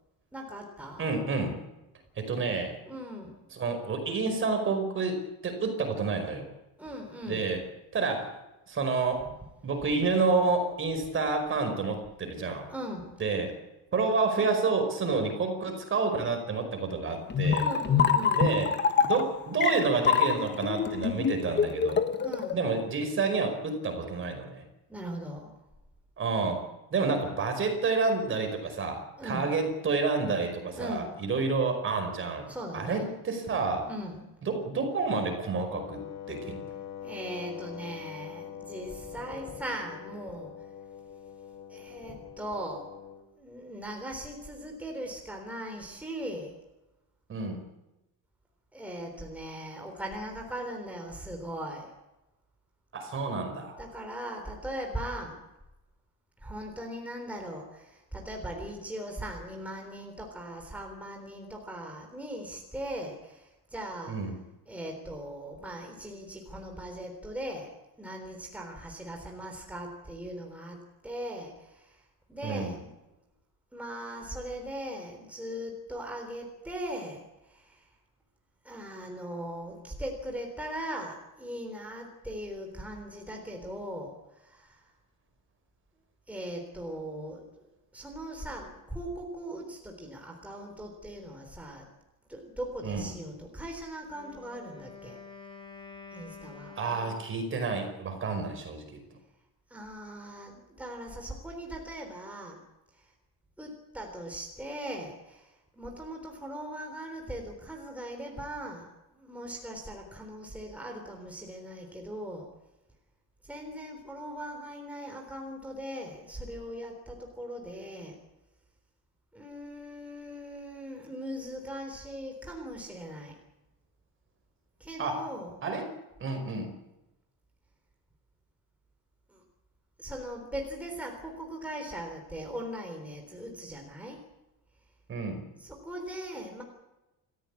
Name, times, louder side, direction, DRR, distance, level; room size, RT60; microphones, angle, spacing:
voice 1, 0.3-1.1 2.8-3.4 6.8-7.5 12.7-13.2 17.6-18.6 22.2-22.6 24.9-25.6 29.2-29.5 30.7-31.1 32.5-33.2 33.8-34.3 37.0-40.5 41.7-43.0 43.4-46.6 48.7-51.9 53.8-55.4 56.4-64.3 64.7-70.8 71.0-72.0 72.3-72.9 73.7-77.9 78.6-84.9 86.3-87.5 87.9-91.9 92.3-95.2 96.1-96.8 99.7-102.6 102.9-103.1 103.6-112.5 113.4-118.2 119.3-123.4 124.8-125.6 129.3-129.4 130.0-134.2 135.5-136.6, equal, 5° right, 1 dB, 3.8 m, -39 dB
voice 2, 1.0-1.6 2.2-2.8 3.5-6.5 7.3-7.6 7.9-8.3 8.7-9.3 9.6-12.7 13.2-13.5 13.9-17.6 18.3-18.7 19.0-22.0 22.5-24.6 26.2-26.6 26.9-33.9 34.4-36.0 36.3-36.7 47.3-47.7 52.9-53.7 64.1-64.4 72.4-72.7 92.8-93.0 96.8-99.0 125.0-125.2 125.6-125.9 126.2-126.7 135.1-135.4, right 4 dB, 35° right, 6 dB, 5.1 m, -29 dB
sound 1, 17.3-22.5, left 7 dB, 30° left, 1.5 m, -25 dB
Wind instrument woodwind instrument, 35.7-43.3, left 9 dB, 45° left, 2.1 m, -44 dB
Wind instrument woodwind instrument 2, 94.1-97.6, left 4 dB, 15° left, 2.7 m, -48 dB
29.0 x 14.5 x 8.5 m, 1.0 s
cardioid pair, 175°, 38 cm